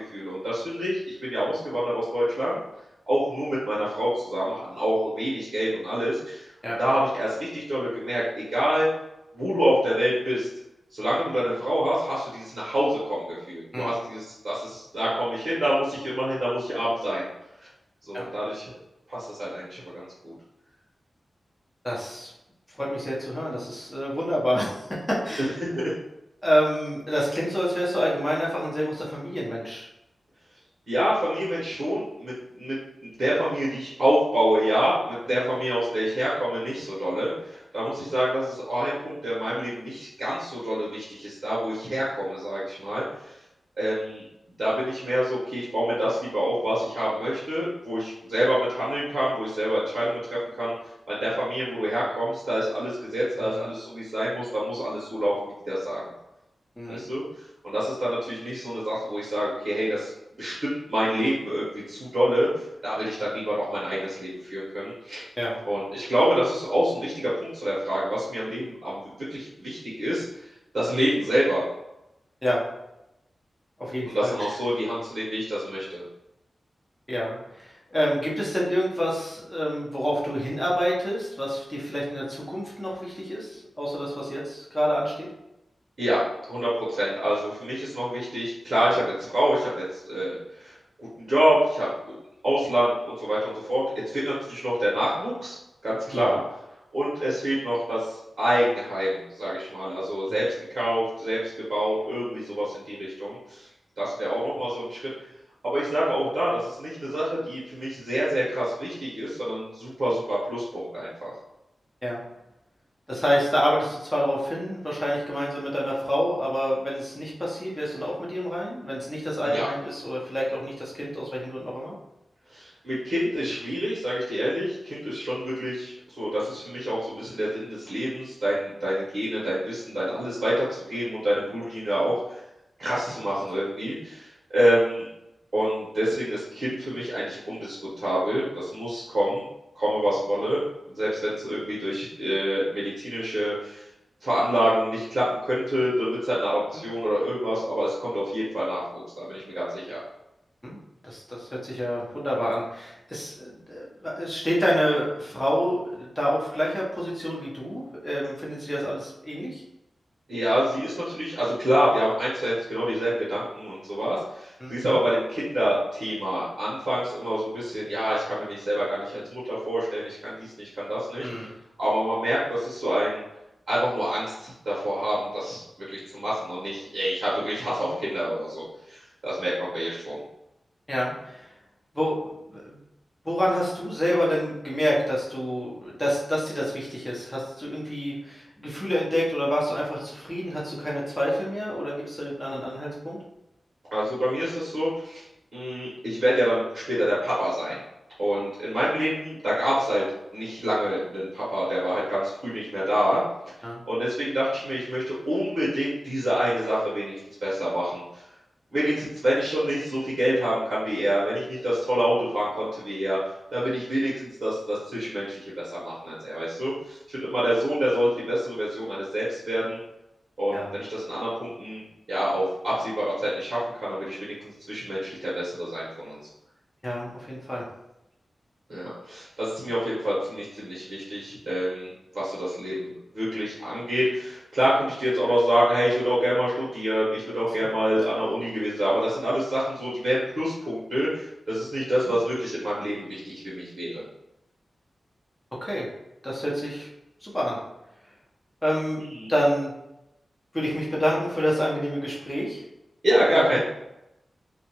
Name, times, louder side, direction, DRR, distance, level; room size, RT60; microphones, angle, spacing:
voice 1, 0.1-2.6 3.1-8.9 9.3-10.5 10.9-17.3 18.0-18.7 19.1-20.3 25.4-25.9 30.9-32.8 33.0-43.0 43.8-44.2 44.6-50.7 51.1-55.4 55.7-56.0 56.9-57.2 57.6-60.1 60.4-65.3 65.7-70.2 70.7-71.6 74.1-76.0 86.0-86.2 86.5-90.8 91.2-92.1 92.4-95.6 95.8-96.4 96.9-103.7 104.0-105.1 105.6-111.3 119.4-119.7 122.5-132.4 132.8-135.0 135.5-139.4 139.7-143.8 144.2-150.0 160.3-171.5 171.8-173.2 173.7-180.2 193.9-195.2 195.5-197.8 198.2-200.0 200.3-203.2 203.9-207.1 207.4-208.2 208.7-213.2 213.5-219.8 220.4-221.8 222.1-224.3 224.7-226.2 228.7-244.0 249.2-249.3 253.0-253.6, equal, 60° right, -8 dB, 0.9 m, -27 dB
voice 2, 21.8-22.3 22.8-25.6 26.4-29.9 35.3-35.5 53.4-53.7 56.8-57.0 65.4-65.6 72.4-72.6 73.8-74.3 77.1-85.3 96.1-96.3 100.3-100.4 112.0-112.2 113.1-121.9 150.6-150.8 151.0-159.6 164.6-164.7 171.2-171.5 180.9-181.5 181.9-182.8 183.2-193.2 203.6-203.8 220.5-220.7 226.8-227.7 245.6-245.9 246.2-246.9 247.2-247.6 248.6-249.0 249.3-249.7 250.5-252.6 253.3-253.4, equal, 10° left, -5 dB, 0.7 m, -28 dB
2.3 x 2.2 x 2.9 m, 0.88 s
wide cardioid pair, 130°, 0 cm